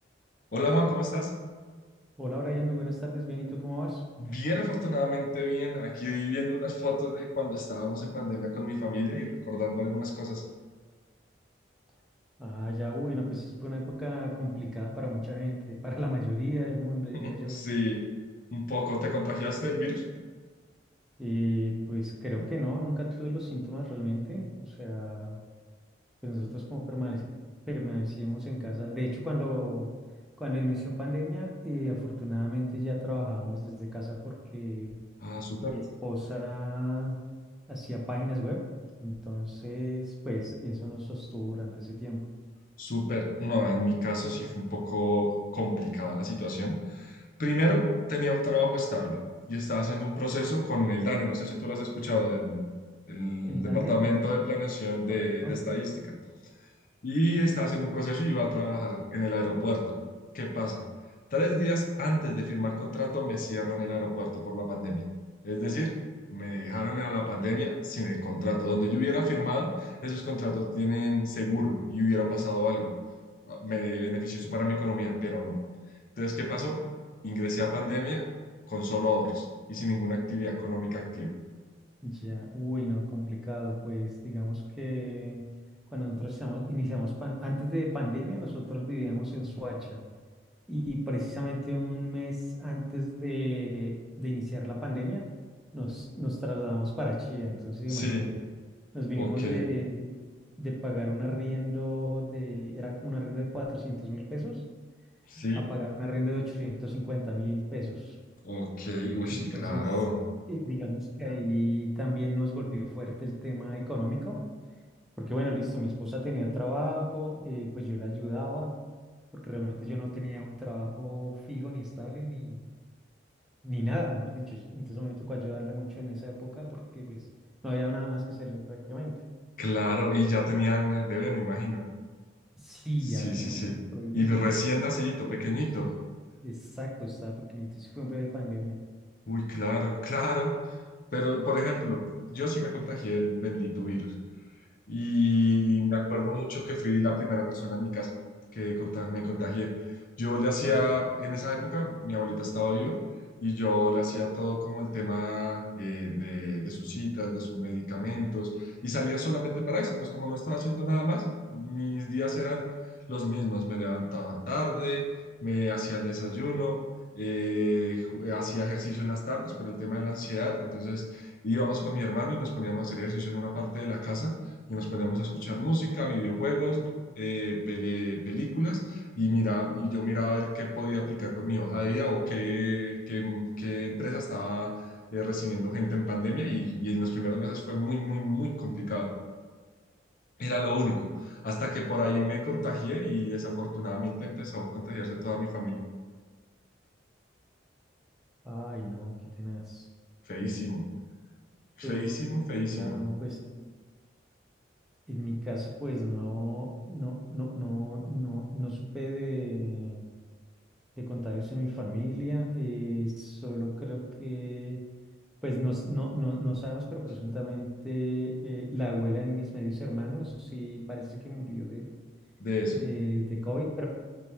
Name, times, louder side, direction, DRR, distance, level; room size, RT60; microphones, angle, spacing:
voice 1, 0.5-1.3 4.2-10.4 17.1-18.0 18.5-20.0 35.2-35.8 42.8-49.2 49.5-52.7 53.1-56.1 57.0-60.0 60.3-60.8 61.3-65.0 65.4-66.0 66.3-72.9 73.5-75.6 76.2-76.8 77.2-78.3 78.7-81.3 97.9-98.2 99.2-99.6 105.3-105.6 108.4-110.2 129.6-131.8 133.1-133.8 134.1-135.9 139.3-140.5 141.1-142.0 142.3-144.1 144.9-148.1 148.5-153.0 153.4-162.6 163.1-165.0 165.4-166.8 167.1-174.3 174.7-189.1 190.4-195.8 200.3-200.8 201.8-203.0 222.4-222.8, left 1 dB, 45° left, 1 dB, 0.5 m, -30 dB
voice 2, 2.2-4.0 12.4-17.6 21.2-25.4 26.2-27.3 27.7-29.9 30.4-35.0 35.6-37.2 37.7-38.6 39.0-42.2 53.4-53.9 55.1-55.6 82.0-85.4 85.9-90.0 90.7-95.2 95.7-98.3 98.9-100.1 100.6-104.6 105.5-108.2 109.3-109.9 110.5-114.4 115.2-118.8 119.3-122.6 123.6-127.2 127.6-129.2 132.6-134.5 135.1-135.6 136.4-138.8 150.6-150.8 198.4-199.9 201.8-202.1 202.7-203.7 205.1-210.0 211.0-214.8 215.4-221.9 222.7-223.9, equal, ahead, -3 dB, 0.5 m, -33 dB
6.1 x 2.3 x 3.1 m, 1.5 s
head